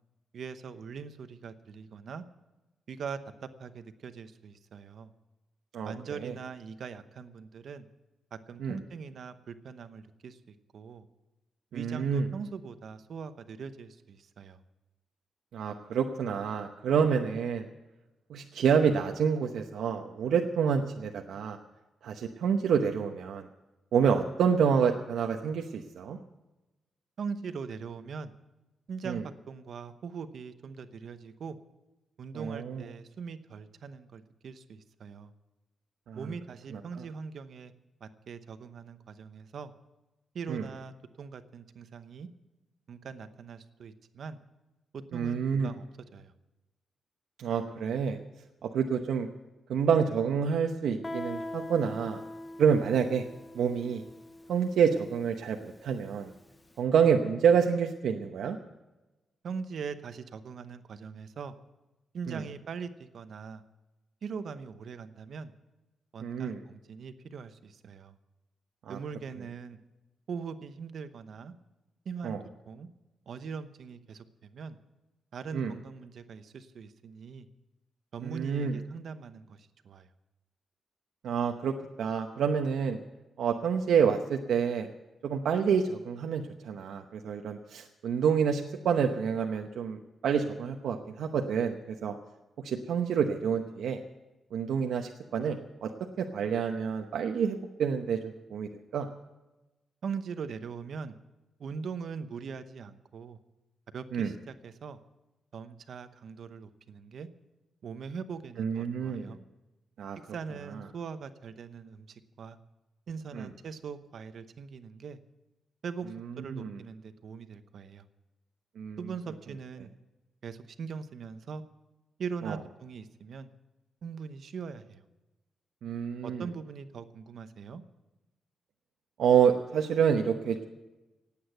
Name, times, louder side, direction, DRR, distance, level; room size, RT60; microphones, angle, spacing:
voice 1, 0.3-2.2 2.9-5.1 5.8-7.9 8.3-11.0 11.7-14.6 27.2-28.3 28.9-31.6 32.2-35.3 36.1-37.7 38.0-39.7 40.3-42.3 42.9-44.4 44.9-45.9 46.1-46.3 59.4-61.5 62.1-63.6 64.2-65.5 66.1-68.2 68.9-69.8 70.3-71.5 72.0-72.4 72.7-72.9 73.3-74.8 75.3-77.5 78.1-80.1 100.0-101.1 101.6-103.4 103.9-105.0 105.5-107.3 107.8-109.4 110.3-112.6 113.1-115.2 115.8-118.1 119.0-119.9 120.4-121.6 122.2-123.5 124.0-125.0 126.2-127.8, right 5 dB, 55° right, 11 dB, 0.9 m, -41 dB
voice 2, 11.7-12.3 15.5-17.7 18.3-21.6 22.0-23.4 23.9-26.2 29.0-29.2 32.3-32.8 36.1-36.2 40.5-40.6 45.1-45.7 47.4-48.2 48.6-49.3 49.7-52.2 52.6-53.2 53.5-54.0 54.5-56.3 56.8-58.6 62.3-62.4 66.2-66.6 68.9-69.0 72.2-72.4 75.5-75.7 78.2-78.8 81.2-83.0 83.4-84.9 85.2-92.1 92.6-94.0 94.5-95.9 96.2-98.2 98.5-99.1 104.1-104.3 108.6-109.4 110.0-110.2 113.3-113.5 116.5-116.8 118.8-119.0 122.4-122.6 125.8-126.4 129.2-130.7, right 7 dB, 85° right, 3 dB, 0.9 m, -28 dB
Guitar, 51.0-56.5, left 1 dB, 15° left, 0.7 m, -42 dB
18.0 x 8.6 x 7.9 m, 1.0 s
wide cardioid pair, 175°, 0 cm